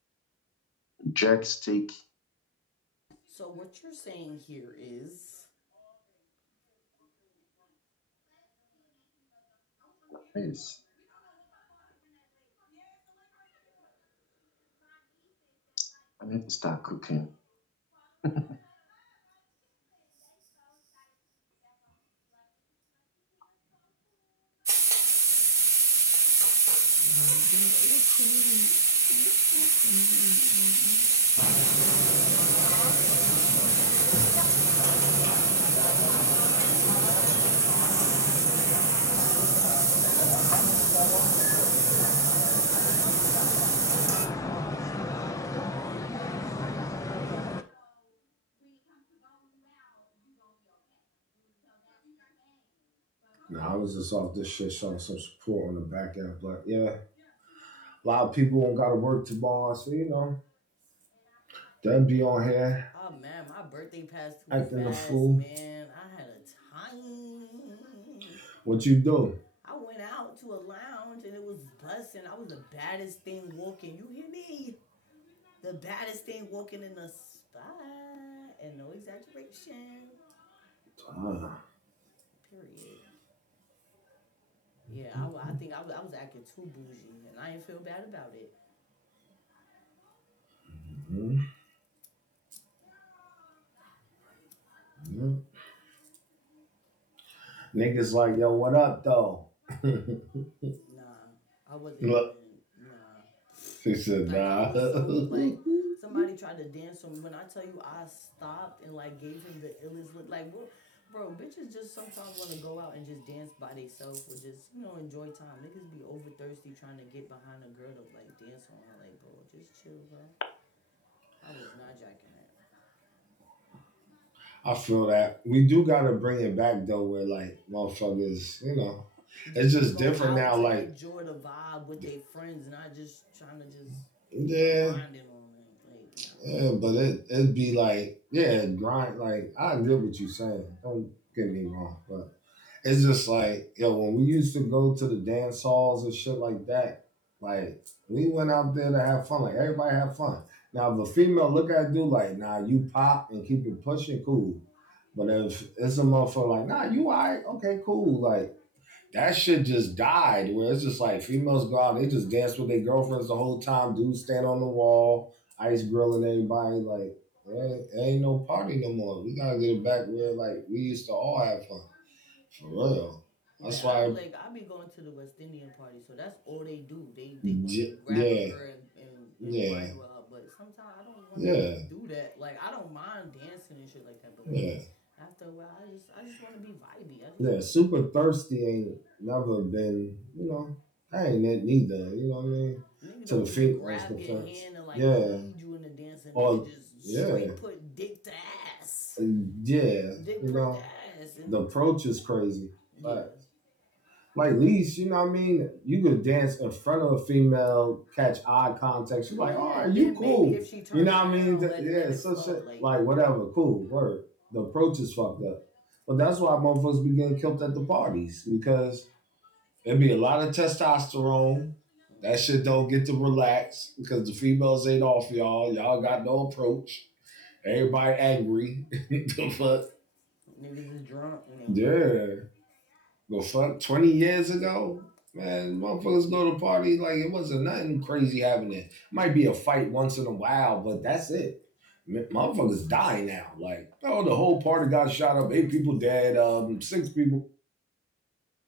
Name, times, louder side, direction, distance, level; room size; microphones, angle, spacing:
voice 1, 1.0-2.0 10.3-10.7 16.2-17.3, left 4 dB, 90° left, 0.8 m, -29 dB
voice 2, 3.3-5.5 5.7-6.0 9.3-9.4 9.8-10.7 11.1-12.2 12.7-13.9 14.8-15.0 17.9-18.1 18.4-19.4 20.6-21.1 21.6-21.7 22.3-22.5 25.0-25.5 26.3-26.4 30.8-30.9 45.3-48.1 48.6-50.8 51.4-52.6 53.2-53.7 54.4-55.0 56.4-56.6 57.2-58.0 61.1-61.8 62.6-68.7 69.6-74.7 75.1-80.7 82.5-83.0 84.9-88.7 89.5-90.1 92.8-94.4 94.7-95.3 95.6-95.8 96.5-96.6 99.7-99.9 100.3-100.4 100.7-103.9 104.3-120.3 121.1-122.4 122.7-122.9 123.7-124.3 127.8-128.0 129.3-134.0 134.4-136.4 138.3-138.4 140.4-140.6 141.6-141.7 153.7-153.8 154.9-155.0 158.2-158.3 158.9-159.1 161.4-161.5 167.4-167.8 171.8-172.1 172.3-172.8 173.6-184.6 185.2-187.7 189.1-189.3 191.1-191.2 192.5-199.2 199.7-199.8 200.2-201.7 202.9-203.4 204.1-204.4 208.6-208.7 209.3-212.9 215.7-215.8 219.4-219.9 222.0-222.7 227.4-227.6 230.5-232.1 232.7-233.1 235.0-235.9 237.9-238.0 247.3-247.4, left 2 dB, 65° left, 1.3 m, -44 dB
sound 1, 24.7-44.3, right 4 dB, 15° right, 0.7 m, -23 dB
voice 3, 27.0-28.8 29.1-31.1 129.4-129.5, right 3 dB, 85° right, 0.5 m, -41 dB
sound 2, 31.4-47.6, left 2 dB, 20° left, 0.5 m, -33 dB
voice 4, 53.5-57.0 57.5-60.3 61.5-62.9 64.5-65.4 68.2-69.3 81.0-81.6 84.9-85.5 90.7-91.5 95.0-95.7 97.4-99.4 99.8-100.7 102.0-102.2 103.8-106.3 121.5-121.7 124.4-129.0 129.3-130.8 133.9-134.0 134.3-135.0 136.2-141.1 141.4-142.2 142.7-146.9 147.4-147.7 148.1-150.4 150.7-154.6 155.1-158.5 158.9-165.2 165.6-167.1 167.5-171.8 172.6-173.1 173.6-174.1 177.4-178.5 179.4-179.9 181.3-181.8 184.4-184.8 187.4-188.9 189.2-190.7 191.1-192.8 193.3-194.0 194.3-194.4 194.9-195.4 196.3-196.6 197.0-197.5 199.2-200.8 201.5-202.7 203.0-203.2 204.3-210.5 210.9-214.2 214.5-215.6 216.1-219.0 219.8-221.7 222.2-227.0 227.3-229.8 231.7-232.4 233.3-235.1 235.3-241.5 242.1-247.4, right 2 dB, 45° right, 1.5 m, -26 dB
10.5 x 3.8 x 2.7 m
head